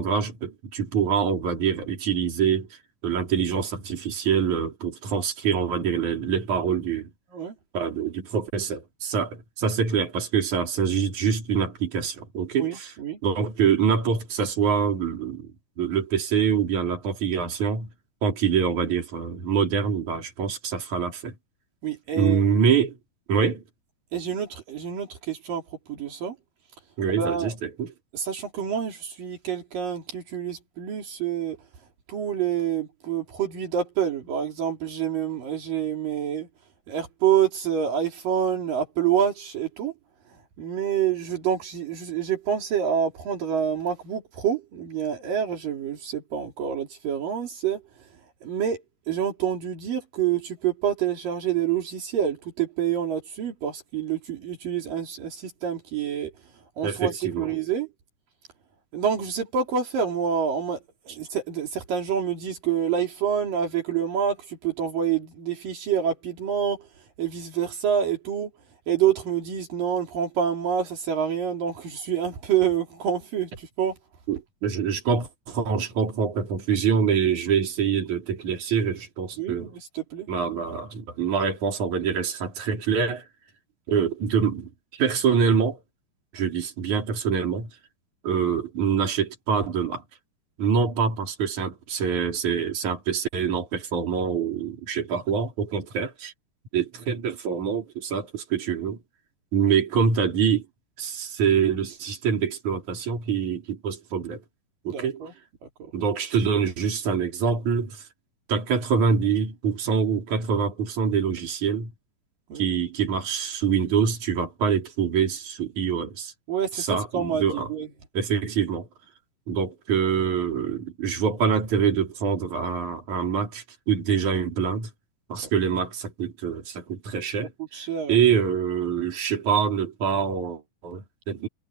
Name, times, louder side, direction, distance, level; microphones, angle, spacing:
voice 1, 0.0-2.7 3.0-7.1 7.7-12.9 13.2-15.5 15.8-17.9 18.2-21.3 22.2-23.0 23.3-23.6 27.0-27.9 56.8-57.5 74.3-79.7 80.3-83.2 83.9-85.8 86.3-87.7 88.2-90.0 90.6-96.3 96.7-99.0 99.5-100.7 101.0-104.4 104.9-105.2 105.9-108.0 108.5-111.9 112.6-116.3 116.7-117.7 118.2-118.9 119.5-124.9 125.3-127.5 128.1-131.5, right 6 dB, 60° right, 5.1 m, -25 dB
voice 2, 12.6-13.2 21.8-22.4 24.1-25.6 25.9-26.4 27.2-27.5 28.1-31.6 32.1-36.5 36.9-39.9 40.3-47.8 48.4-56.3 56.8-57.9 58.9-60.8 61.0-66.9 67.2-68.5 68.9-74.0 79.4-80.3 104.8-105.3 105.8-105.9 112.5-112.7 116.5-117.9 127.6-128.2, right 8 dB, 75° right, 4.9 m, -27 dB
omnidirectional pair, 3.9 m